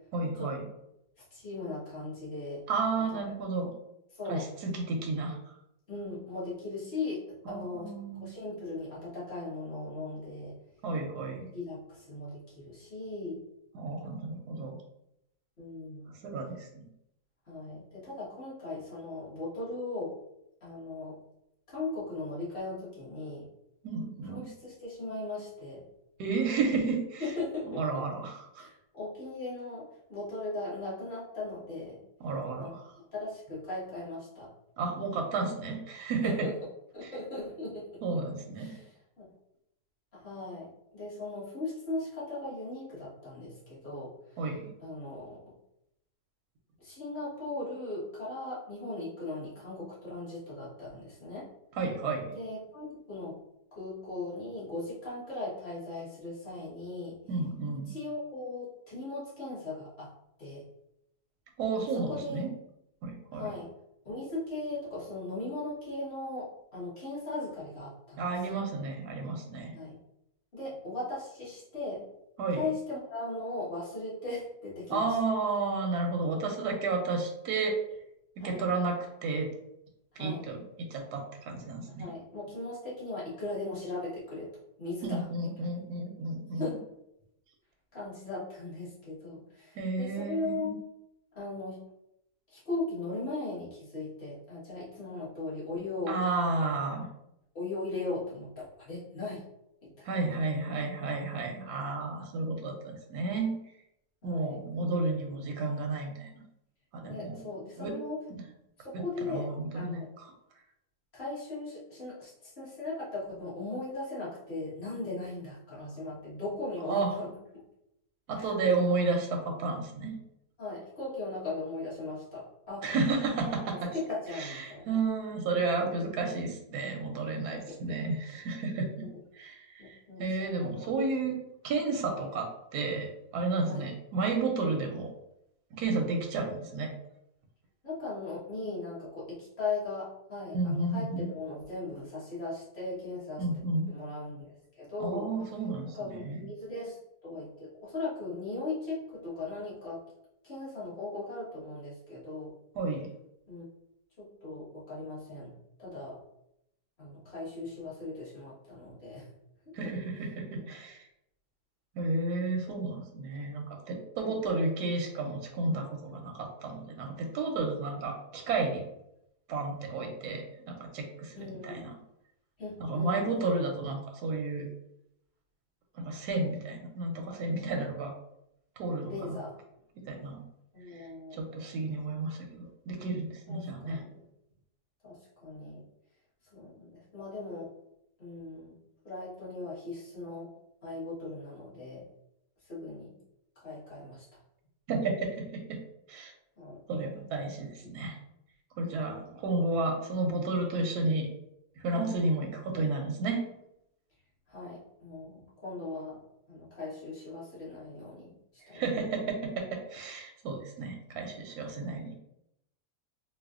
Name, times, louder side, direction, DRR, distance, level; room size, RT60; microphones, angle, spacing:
voice 1, 0.1-0.7 2.7-3.7 4.3-5.4 7.5-8.3 10.8-11.5 13.7-14.8 16.2-16.9 23.8-24.5 26.2-27.3 27.8-28.7 32.2-32.9 34.8-36.5 37.0-37.1 38.0-38.8 44.4-44.7 51.7-52.4 57.3-57.9 61.6-62.5 63.0-63.5 68.2-69.7 72.4-72.6 74.9-77.8 78.4-79.5 80.2-82.1 85.0-86.8 89.8-90.8 96.1-97.1 100.0-103.6 104.2-106.4 106.9-107.4 107.8-108.0 108.3-108.4 108.9-110.3 116.9-117.1 118.3-120.2 122.8-123.9 124.3-129.1 129.3-131.4 131.6-135.1 135.7-136.9 140.5-141.3 143.4-143.9 145.0-146.5 152.7-153.1 159.7-161.1 161.9-168.8 169.5-172.0 172.8-174.7 175.9-178.1 178.8-179.4 180.0-180.4 180.9-184.1 194.9-195.8 196.1-196.3 196.9-198.2 198.8-201.3 201.8-203.4 208.7-212.2, right 3 dB, 90° right, 2 dB, 1.2 m, -32 dB
voice 2, 1.3-2.6 4.1-4.4 5.9-7.2 7.5-7.9 8.2-10.5 11.5-13.4 15.6-16.1 17.5-20.1 20.6-21.2 21.7-23.5 24.3-25.8 27.2-27.8 28.6-32.0 32.5-32.7 33.1-34.5 36.2-36.5 36.9-37.9 38.6-38.9 39.2-39.3 40.1-44.1 44.8-45.4 46.8-51.5 52.3-53.4 53.7-57.2 57.9-60.1 60.4-60.6 61.8-62.4 63.3-63.7 64.0-68.2 69.7-70.0 70.5-72.1 72.6-75.2 78.4-78.6 80.1-80.4 82.0-84.5 84.8-85.2 86.6-86.8 87.9-90.8 91.3-91.8 92.5-96.2 97.5-99.4 99.8-100.1 104.2-104.6 107.1-108.2 108.8-110.1 111.1-117.3 118.4-118.7 120.6-122.8 123.9-125.0 127.5-128.0 129.0-129.1 129.8-130.9 133.7-133.8 137.8-143.4 143.9-145.3 145.9-147.0 147.2-150.0 150.4-152.5 153.5-153.7 154.2-155.5 155.8-156.2 157.0-159.3 159.7-159.8 160.5-160.6 162.6-162.8 164.2-164.4 171.3-171.8 172.6-173.3 179.0-179.5 180.7-181.4 183.5-184.2 185.0-185.2 185.4-185.8 186.5-187.7 188.2-188.7 189.0-190.5 190.8-192.0 192.7-193.1 193.5-194.2 196.6-196.8 197.8-197.9 198.9-199.3 204.5-206.2 206.5-208.3 208.7-209.0, left 2 dB, 35° left, -9 dB, 1.6 m, -38 dB
4.0 x 2.3 x 2.4 m, 0.81 s
omnidirectional pair, 1.7 m